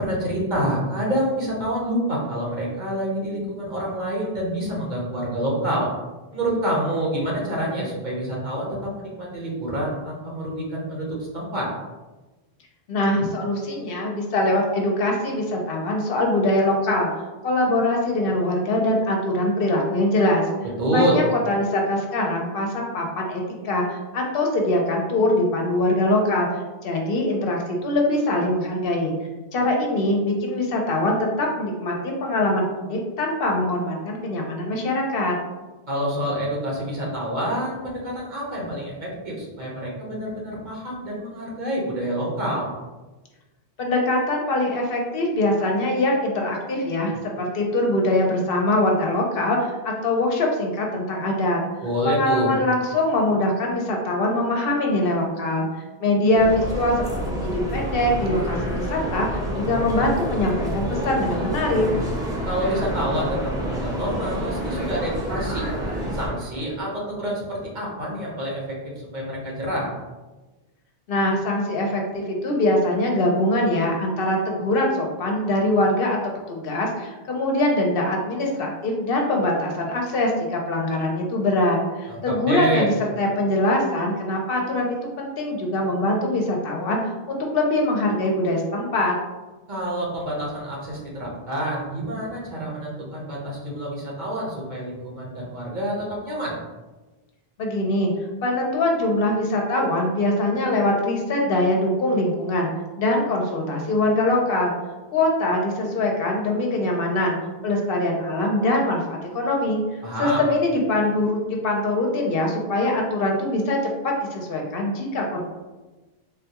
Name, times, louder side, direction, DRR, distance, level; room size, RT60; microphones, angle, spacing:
voice 1, 0.0-5.9 6.3-11.7 20.8-21.2 35.9-42.7 51.8-52.5 62.5-65.7 66.1-69.9 82.1-82.9 89.7-96.6 110.0-110.5, right 1 dB, 50° right, -4 dB, 0.9 m, -27 dB
voice 2, 12.9-17.1 17.4-20.4 20.9-26.5 26.8-29.1 29.5-35.4 43.8-51.6 52.0-55.7 56.0-57.0 57.4-61.9 71.1-76.2 76.5-89.2 97.6-98.1 98.4-102.7 103.0-104.7 105.1-107.4 107.6-109.8 110.2-115.4, left 1 dB, 70° left, 0 dB, 0.8 m, -23 dB
Gothenburg Train Station, 56.3-66.3, equal, 5° right, 0.3 m, -29 dB
sound 1, 61.2-66.8, right 1 dB, 75° right, 1.2 m, -35 dB
3.7 x 2.2 x 2.8 m, 1.2 s
omnidirectional pair, 1.0 m